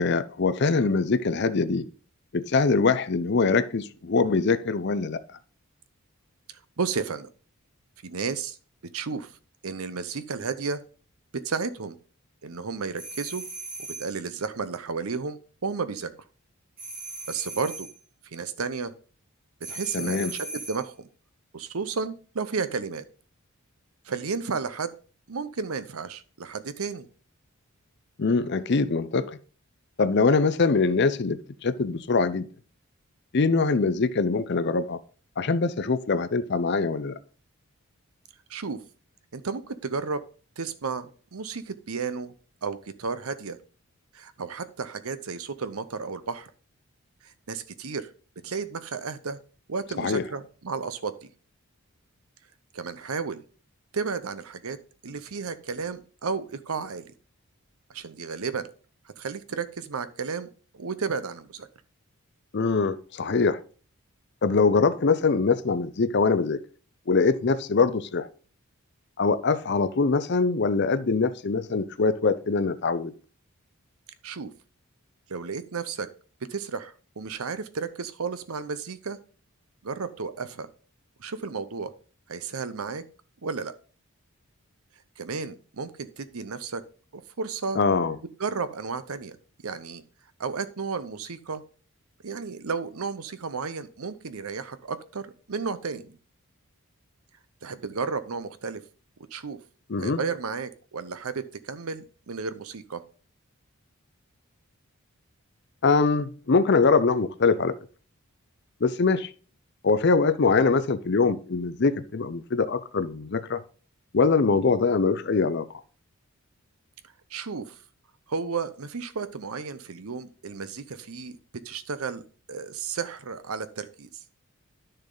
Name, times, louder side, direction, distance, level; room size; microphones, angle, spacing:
voice 1, 0.0-1.8 2.3-5.2 19.9-20.3 28.2-29.4 30.0-32.5 33.3-35.0 35.4-37.2 50.0-50.2 62.5-63.6 64.4-66.6 67.1-68.3 69.2-73.1 87.8-88.2 99.9-100.2 105.8-107.7 108.8-109.3 109.8-113.6 114.1-115.6, left 4 dB, 50° left, 0.6 m, -23 dB
voice 2, 6.8-7.3 8.0-8.6 8.9-9.3 9.6-10.8 11.4-12.0 12.4-13.4 14.0-16.1 17.3-17.9 18.3-18.9 19.7-21.1 21.5-23.0 24.1-24.9 25.3-27.1 38.5-38.8 39.3-40.2 40.6-42.3 42.6-43.6 44.1-46.5 47.2-48.1 48.4-49.4 49.7-51.1 52.7-53.4 53.9-54.8 55.0-57.1 57.9-58.7 59.2-60.5 60.7-61.7 74.2-74.5 75.3-76.1 76.5-79.2 79.8-80.7 81.2-81.9 82.3-83.0 83.4-83.7 85.2-86.8 87.1-87.8 88.4-89.4 89.6-90.0 90.4-91.6 92.2-96.2 97.6-98.8 99.3-99.6 100.0-103.0 117.3-117.7 118.3-121.3 121.6-122.2 122.5-124.1, right 5 dB, 75° right, 0.8 m, -33 dB
sound 1, 13.0-14.2 16.8-18.0 19.6-20.9, right 3 dB, 40° right, 4.8 m, -38 dB
10.5 x 6.6 x 3.9 m
head